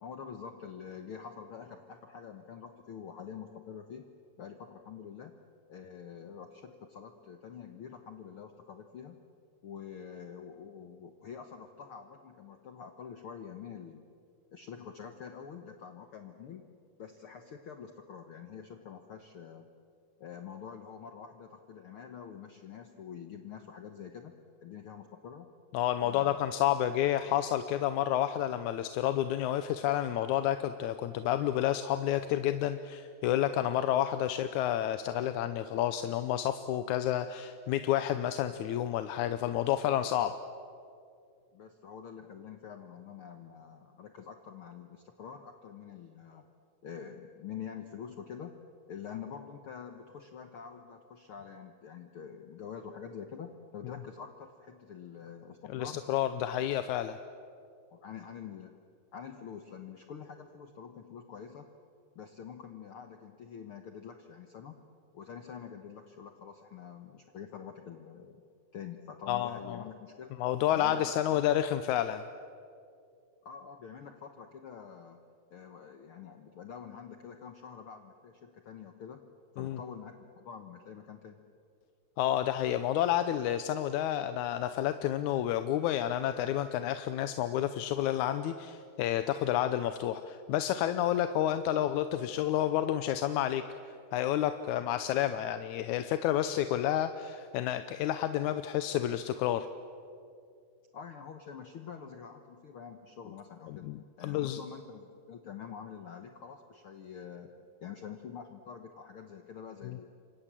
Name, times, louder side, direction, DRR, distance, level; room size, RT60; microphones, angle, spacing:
voice 1, 0.0-4.0 4.4-5.3 5.7-9.2 9.6-14.0 14.5-16.6 17.0-19.7 20.2-24.3 24.6-25.5 26.0-26.4 26.7-26.8 27.2-27.4 41.5-46.4 46.8-48.5 48.9-56.0 57.9-58.7 59.1-61.7 62.1-64.7 65.1-68.4 68.7-70.3 70.7-71.0 73.4-75.2 75.5-79.2 79.5-81.4 100.9-103.9 104.2-107.5 107.8-110.1, left 7 dB, 60° left, 6 dB, 1.5 m, -46 dB
voice 2, 25.7-40.4 55.7-57.2 69.3-69.9 70.4-72.3 79.6-79.8 82.2-93.6 94.1-99.7 103.8-104.6 109.8-110.0, left 11 dB, 75° left, 10 dB, 2.0 m, -30 dB
28.5 x 25.0 x 7.5 m, 2.4 s
omnidirectional pair, 3.7 m